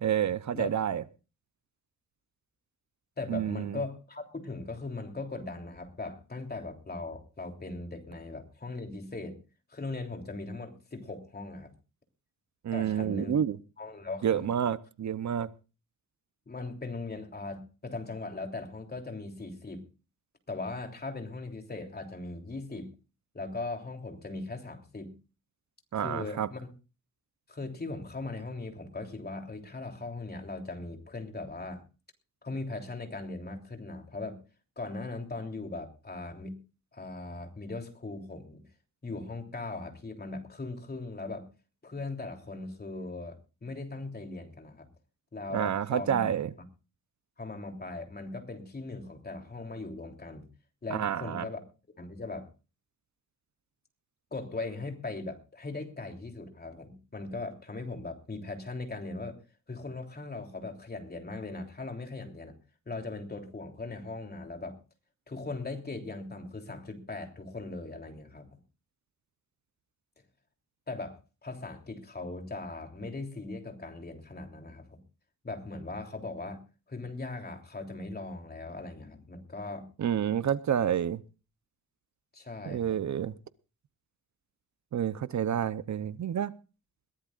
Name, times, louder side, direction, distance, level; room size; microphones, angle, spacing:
voice 1, 0.0-1.0 3.3-3.8 12.6-13.6 14.2-15.5 25.9-26.5 45.5-46.5 50.9-51.5 80.0-81.2 82.7-83.3 84.9-86.5, right 9 dB, 65° right, 0.8 m, -29 dB
voice 2, 3.2-9.4 9.7-11.7 12.7-13.3 13.8-14.5 16.5-19.8 20.5-22.9 23.3-25.1 26.0-26.7 27.5-31.8 32.4-34.4 34.8-36.6 36.9-38.6 39.0-41.5 41.8-44.9 45.3-46.2 47.4-50.5 50.8-51.6 52.0-52.5 54.3-59.4 59.7-62.5 62.9-64.8 65.3-68.6 70.9-75.0 75.4-76.6 76.9-79.9 82.3-83.0, left 3 dB, 30° left, 3.3 m, -39 dB
21.5 x 16.0 x 2.5 m
wide cardioid pair, 125°, 31 cm